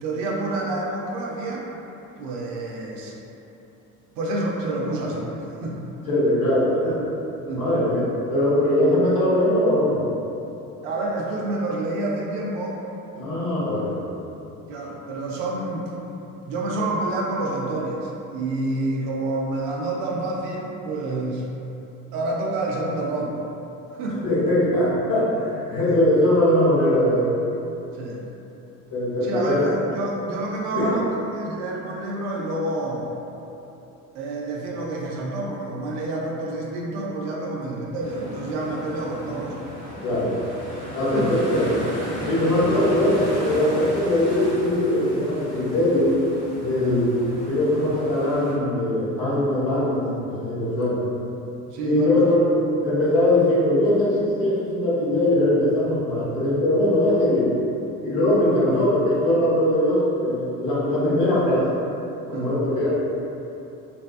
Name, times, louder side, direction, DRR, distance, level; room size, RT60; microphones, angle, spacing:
voice 1, 0.0-1.7 2.2-3.1 4.2-5.8 7.5-7.7 10.8-12.8 14.7-15.9 16.5-21.5 22.1-23.3 23.9-24.2 27.9-28.3 29.2-33.1 34.1-39.6 41.1-41.3 42.7-42.8 46.8-47.0 50.8-51.0 51.7-52.3 62.3-62.6, right 2 dB, 55° right, -2 dB, 0.5 m, -28 dB
voice 2, 6.1-7.0 7.5-10.0 13.2-14.0 24.2-27.3 28.9-29.6 30.7-31.0 40.0-40.4 40.9-41.8 42.3-46.1 46.6-51.0 51.8-52.5 52.8-57.5 58.0-61.6 62.3-62.9, left 1 dB, 50° left, -10 dB, 1.1 m, -21 dB
sound 1, 38.0-48.5, equal, 90° left, 1.4 m, -35 dB
2.6 x 2.2 x 2.3 m, 2.9 s
figure-of-eight pair, 55°, 43 cm